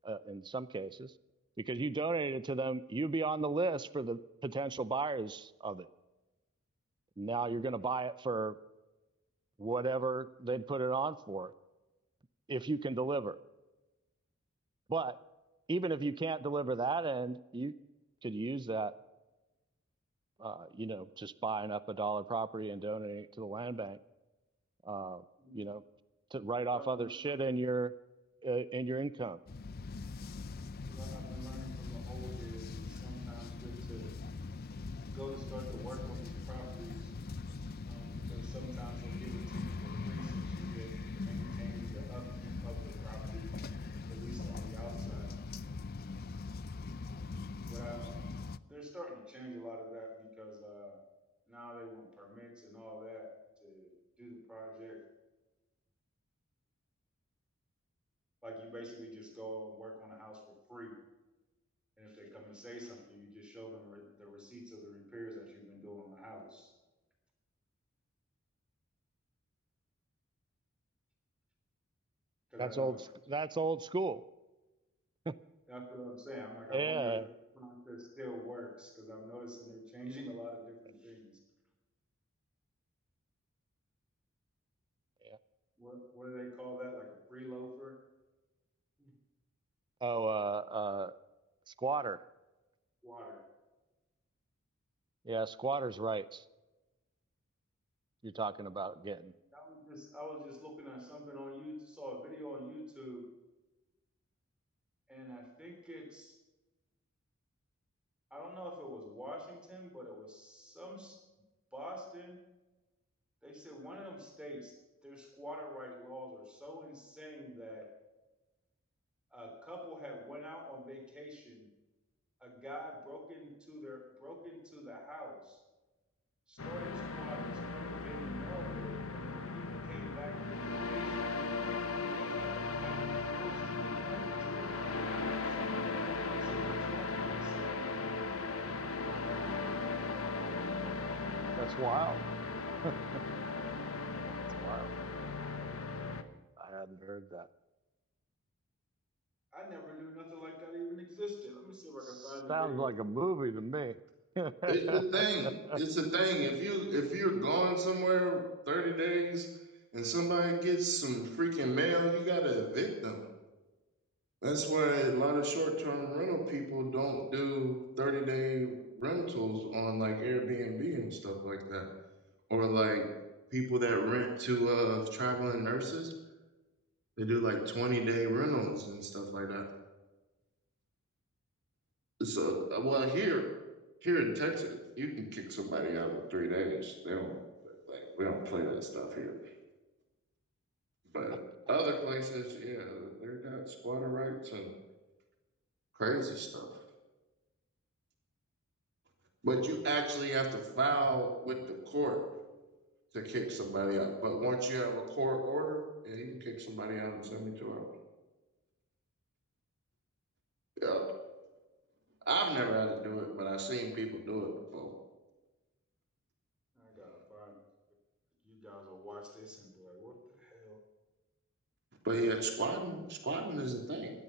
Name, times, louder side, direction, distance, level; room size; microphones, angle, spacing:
voice 1, 0.0-1.1 1.6-5.9 7.2-8.6 9.6-11.5 12.5-13.4 14.9-15.2 15.7-17.7 18.2-18.9 20.4-24.0 24.8-25.2 25.5-25.8 26.3-27.9 28.4-29.4 72.6-73.0 73.3-74.2 75.3-75.4 76.7-77.3 85.2-85.4 90.0-91.2 91.8-92.2 95.3-96.4 98.2-99.3 141.6-142.2 142.8-142.9 144.6-144.9 146.6-147.5 152.5-154.0 154.4-155.2 155.7-155.8, right 3 dB, 20° right, 0.5 m, -35 dB
voice 2, 25.4-25.7 26.7-27.4 30.9-34.1 35.1-37.1 37.9-43.5 44.1-45.3 47.6-48.2 48.6-51.0 51.5-53.3 53.6-55.0 58.4-61.0 62.0-66.7 72.5-73.0 75.7-77.2 77.5-81.4 85.8-88.0 89.0-89.1 93.0-93.4 99.5-103.2 105.1-106.4 108.3-111.2 111.7-112.4 113.4-114.7 115.0-117.9 119.3-121.7 122.4-125.6 126.5-131.3 132.1-135.6 136.3-137.9 149.5-153.0 216.7-217.6 218.4-220.8, equal, 5° right, 3.4 m, -47 dB
Inside train quiet area, 29.5-48.6, left 3 dB, 45° left, 0.5 m, -41 dB
sound 1, 126.6-146.2, left 3 dB, 80° left, 1.2 m, -37 dB
voice 3, 154.7-155.5 155.7-159.5 159.9-163.2 164.4-171.8 172.5-173.1 173.5-176.1 177.2-179.6 182.2-183.4 184.0-187.4 187.6-189.3 191.1-191.4 191.7-194.7 196.0-196.7 199.4-202.2 203.1-207.9 210.8-211.0 212.2-214.9 222.0-224.1, right 2 dB, 55° right, 3.4 m, -33 dB
16.0 x 12.5 x 5.6 m
head